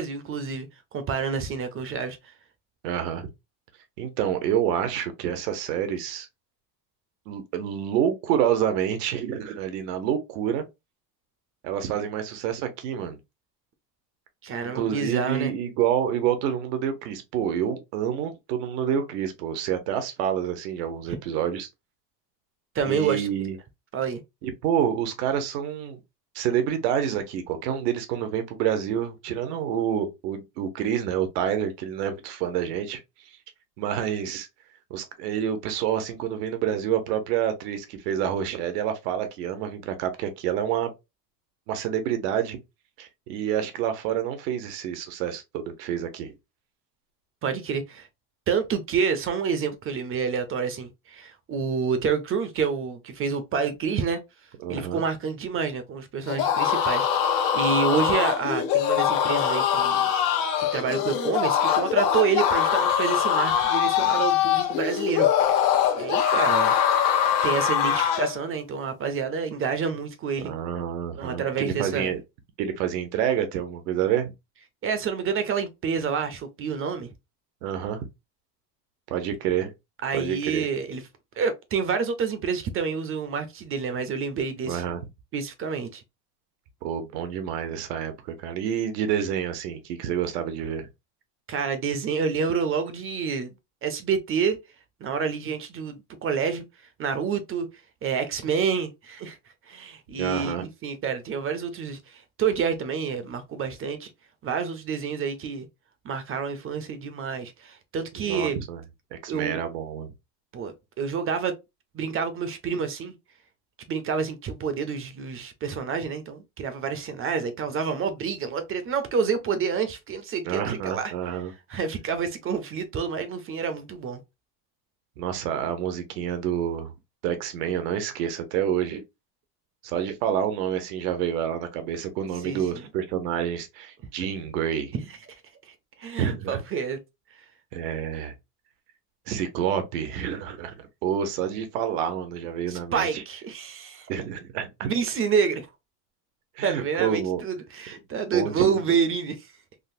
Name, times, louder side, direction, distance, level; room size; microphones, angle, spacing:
voice 1, 0.0-2.2 14.4-15.5 22.7-23.3 23.9-24.2 47.4-48.1 48.5-54.2 54.7-60.0 60.6-66.7 67.4-70.5 71.2-72.1 74.8-77.1 80.0-81.0 81.4-84.8 85.3-86.0 91.5-93.5 93.8-94.6 95.0-96.6 97.0-97.7 98.0-99.4 99.7-104.1 104.4-105.7 106.0-108.6 109.3-109.6 110.5-111.5 111.9-113.1 113.9-121.1 121.7-124.2 132.4-132.9 134.9-135.1 135.7-137.0 142.7-144.1 144.8-145.7 146.6-149.5, right 6 dB, 30° right, 0.5 m, -28 dB
voice 2, 2.8-3.3 4.0-6.3 7.3-10.7 11.6-13.2 14.7-21.7 22.9-23.6 24.4-26.0 26.3-33.0 33.8-34.5 34.9-40.9 41.7-42.6 43.0-46.3 54.6-55.0 70.4-72.2 72.6-74.3 77.6-78.0 79.1-79.7 80.1-80.7 84.6-85.0 86.8-90.9 100.2-100.7 108.2-108.8 109.1-110.1 120.4-121.5 125.2-126.9 127.2-129.0 129.8-134.9 136.2-136.6 137.7-138.3 139.3-140.7 141.0-143.2 144.1-144.9 146.6-147.4 148.3-149.0, right 9 dB, 85° right, 0.9 m, -28 dB
sound 1, 56.3-68.4, left 9 dB, 80° left, 0.9 m, -23 dB
3.7 x 2.1 x 2.5 m
supercardioid pair, 125°, 46 cm